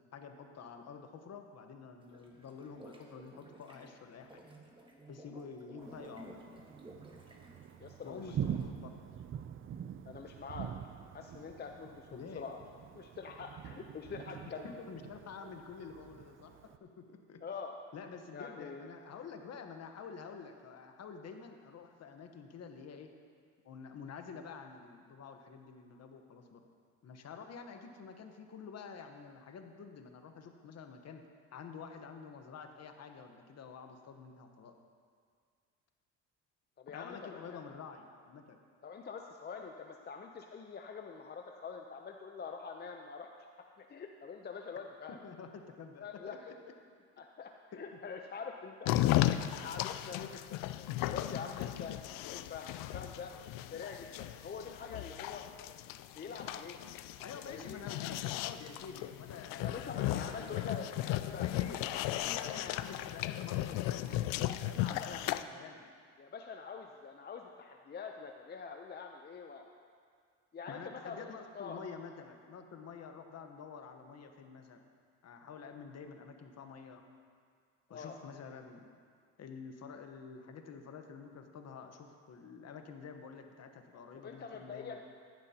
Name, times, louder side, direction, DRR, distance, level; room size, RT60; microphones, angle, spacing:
voice 1, 0.1-4.4 5.1-6.4 8.0-9.0 12.1-12.4 14.4-14.5 14.9-16.5 16.8-17.4 17.9-23.1 23.6-26.6 27.0-31.2 31.5-34.7 36.9-38.6 45.2-46.5 47.7-47.8 57.2-60.7 61.4-61.8 62.1-65.9 70.7-74.8 75.2-77.0 77.9-78.9 79.4-85.0, left 5 dB, 50° left, 5 dB, 1.2 m, -49 dB
sound 1, 2.0-8.8, right 1 dB, 15° right, 1.4 m, -55 dB
Thunder, 5.8-16.8, right 9 dB, 35° right, 0.5 m, -44 dB
voice 2, 7.8-8.4 10.0-10.7 11.1-12.6 12.9-14.8 17.4-17.8 18.3-18.9 36.8-37.6 38.8-43.3 43.8-45.2 46.0-46.5 47.2-50.4 50.7-51.9 52.3-53.3 53.7-55.4 56.2-56.8 57.2-57.8 59.6-61.5 61.9-62.0 64.8-65.2 66.2-69.6 70.5-71.8 77.9-78.2 84.2-85.0, left 5 dB, 30° left, 3 dB, 0.7 m, -45 dB
sound 2, 48.8-65.4, left 14 dB, 70° left, 0.5 m, -36 dB
14.5 x 10.5 x 2.9 m, 2.1 s
supercardioid pair, 85°, 34 cm